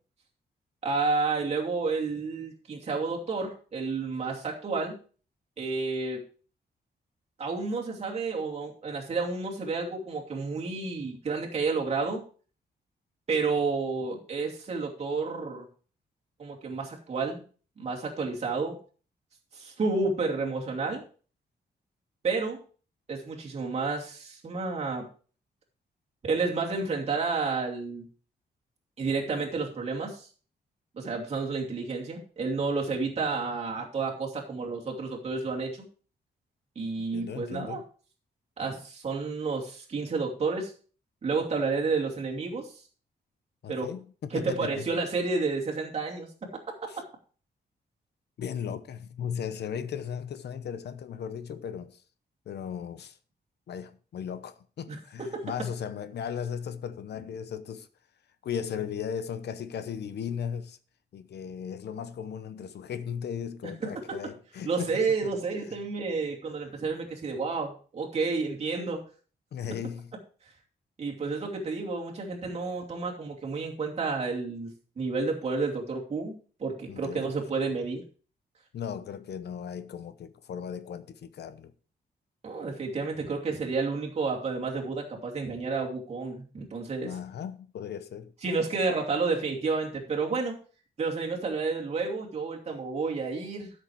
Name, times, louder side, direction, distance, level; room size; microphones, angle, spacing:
voice 1, 0.8-5.0 5.6-6.2 7.4-12.2 13.3-15.7 16.4-17.4 17.8-18.8 19.5-21.0 22.2-22.6 23.1-25.1 26.2-28.1 29.0-30.3 31.0-35.8 36.8-37.8 38.6-40.7 41.2-42.8 43.7-43.9 44.3-46.3 55.3-55.5 63.8-63.9 64.6-69.0 71.0-78.0 82.4-87.1 88.4-90.6 91.0-93.7, right 4 dB, 40° right, 2.7 m, -30 dB
voice 2, 36.9-37.8 43.6-44.1 44.3-44.9 46.9-47.0 48.4-52.0 52.5-53.2 53.7-57.9 58.4-60.8 61.1-64.9 65.2-65.3 69.5-70.1 76.9-77.3 78.7-81.7 87.0-88.3, left 8 dB, 75° left, 0.9 m, -36 dB
12.5 x 6.6 x 4.7 m
wide cardioid pair, 175°, 17 cm